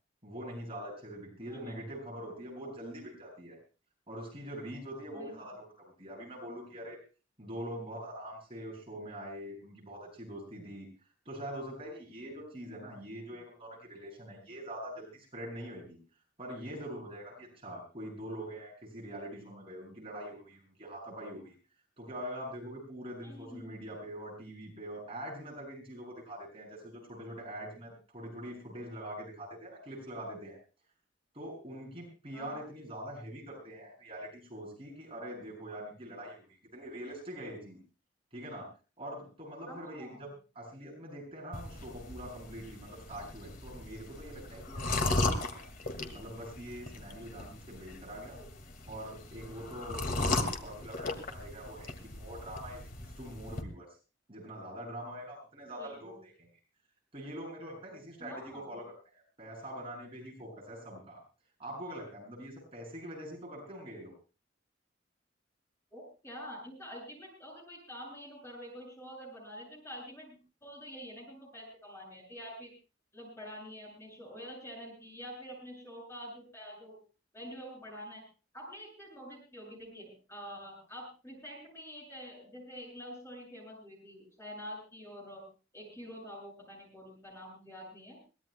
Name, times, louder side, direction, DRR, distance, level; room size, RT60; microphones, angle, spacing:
voice 1, 0.2-3.6 4.1-5.6 6.0-7.0 7.4-10.9 11.2-16.0 16.4-21.5 22.0-30.6 31.3-37.8 38.3-38.7 39.0-45.7 46.1-48.4 48.9-53.9 54.3-56.5 57.1-58.8 59.4-61.2 61.6-64.1, equal, 30° right, -1 dB, 7.7 m, -44 dB
voice 2, 1.4-1.8 5.1-5.5 23.2-23.8 32.3-32.6 39.7-40.2 48.3-48.5 55.8-56.1 58.2-58.7 65.9-72.7 73.1-77.0 77.3-78.2 78.5-85.4 85.7-88.2, equal, 15° left, -1 dB, 7.8 m, -47 dB
sound 1, 41.5-53.6, left 2 dB, 50° left, 2.1 m, -37 dB
22.5 x 19.5 x 2.2 m, 0.34 s
head